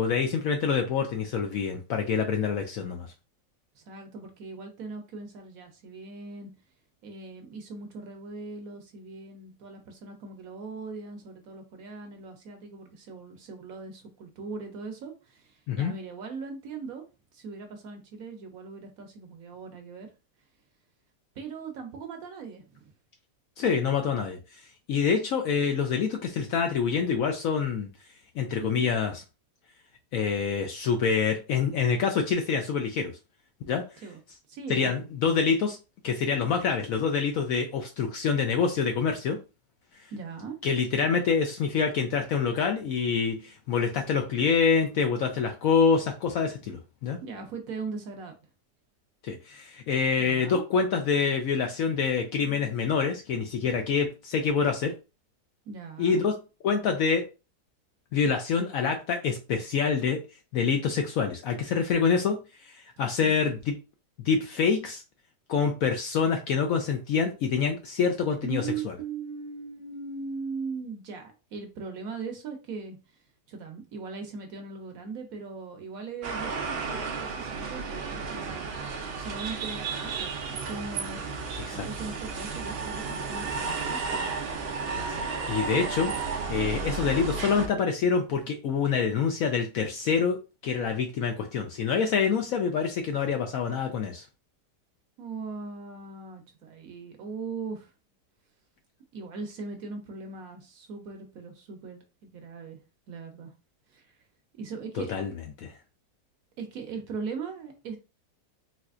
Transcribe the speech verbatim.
De ahí simplemente lo deporten y se olviden, para que él aprenda la lección nomás. Exacto, porque igual tenemos que pensar ya, si bien eh, hizo mucho revuelo, si bien todas las personas como que lo odian, sobre todo los coreanos, los asiáticos, porque se, se burló de su cultura y todo eso, uh-huh. Ya, mira, igual lo entiendo, si hubiera pasado en Chile, yo igual hubiera estado así como que ahora que ver, pero tampoco mató a nadie. Sí, no mató a nadie. Y de hecho, eh, los delitos que se le están atribuyendo igual son, entre comillas, eh, súper... En, en el caso de Chile serían súper ligeros, ¿ya? Sí, sí. Serían dos delitos que serían los más graves, los dos delitos de obstrucción de negocio, de comercio, ya. Que literalmente eso significa que entraste a un local y molestaste a los clientes, botaste las cosas, cosas de ese estilo, ¿ya? Ya, fuiste un desagradable. Sí. Eh, dos cuentas de violación de crímenes menores, que ni siquiera aquí sé qué puedo hacer. Ya. Y dos cuentas de violación al acta especial de delitos sexuales. ¿A qué se refiere con eso? Hacer deep, deepfakes con personas que no consentían y tenían cierto contenido sexual. Ya, el problema de eso es que chuta, igual ahí se metió en algo grande, pero igual es... Y de hecho, eh, esos delitos solamente aparecieron porque hubo una denuncia del tercero que era la víctima en cuestión. Si no había esa denuncia, me parece que no habría pasado nada con eso. Wow, chuta, y, uf, igual se metió en un problema súper, pero súper grave, la verdad. Y so, es Totalmente. Que, es que el problema es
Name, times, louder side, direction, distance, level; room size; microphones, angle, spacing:
voice 1, 0.0-3.1 15.7-15.9 23.6-24.6 24.9-27.9 28.4-29.2 30.1-33.1 33.7-33.8 34.7-35.8 36.0-39.4 40.6-47.2 49.2-54.9 56.0-56.3 56.6-57.3 58.1-60.2 60.5-63.7 64.2-65.0 65.5-68.9 81.6-81.9 84.9-85.2 85.5-86.1 86.5-90.4 90.6-94.2 105.0-105.3 105.6-105.7, left 6 dB, 70° left, 0.8 m, -26 dB
voice 2, 3.7-6.5 7.0-20.1 21.4-22.9 28.6-28.9 34.0-34.2 34.5-34.9 40.1-40.6 47.2-48.4 50.2-50.6 55.7-56.3 63.2-63.5 68.4-73.2 73.5-78.7 79.2-81.2 81.7-84.3 86.6-87.0 95.2-97.9 99.1-102.8 103.1-103.5 103.9-104.2 104.6-105.1 106.6-108.0, right 4 dB, 65° right, 1.0 m, -39 dB
sound 1, 76.2-87.7, right 4 dB, 85° right, 0.5 m, -33 dB
4.0 x 2.8 x 2.4 m
omnidirectional pair, 1.8 m